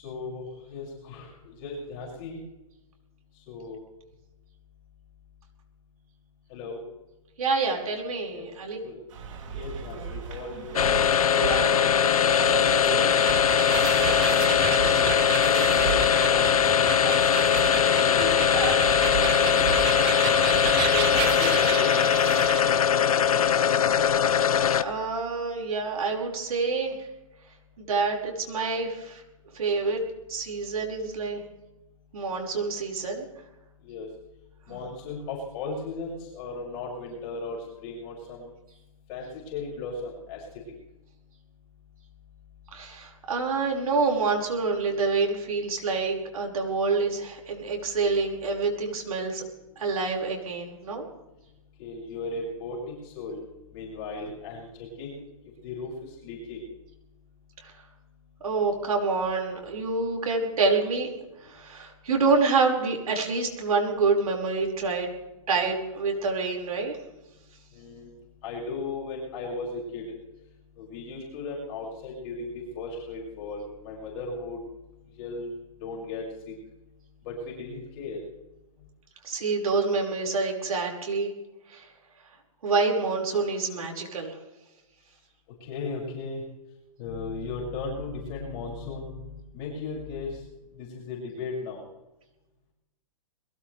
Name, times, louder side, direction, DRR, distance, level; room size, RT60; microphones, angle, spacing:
voice 1, 0.0-2.4 3.4-3.8 6.5-6.8 8.3-8.4 8.8-8.9 9.5-10.7 13.5-14.4 14.9-18.7 20.0-22.3 33.8-34.1 34.7-38.6 39.1-40.4 51.8-53.4 53.7-55.2 55.6-56.6 67.7-68.1 68.4-70.1 70.8-74.6 75.2-75.5 75.8-76.5 77.2-78.2 85.6-86.4 87.0-90.4 90.7-91.8, left 3 dB, 40° left, -4 dB, 6.8 m, -37 dB
voice 2, 7.4-8.8 11.3-13.1 19.2-19.7 24.8-27.0 27.8-29.2 29.5-30.0 30.3-31.4 32.1-33.3 34.7-34.8 42.7-49.4 49.8-51.1 57.6-57.7 58.4-61.1 61.4-65.1 65.5-66.9 79.2-81.3 81.7-81.9 82.6-84.4, right 4 dB, 80° right, 0 dB, 5.4 m, -27 dB
sound 1, 9.1-21.6, right 5 dB, 65° right, 3.2 m, -36 dB
sound 2, 10.7-25.1, left 8 dB, 80° left, 1.0 m, -21 dB
sound 3, 12.7-22.8, right 17 dB, 30° right, 0.6 m, -33 dB
22.0 x 18.0 x 3.4 m, 0.99 s
hypercardioid pair, 145°, 18 cm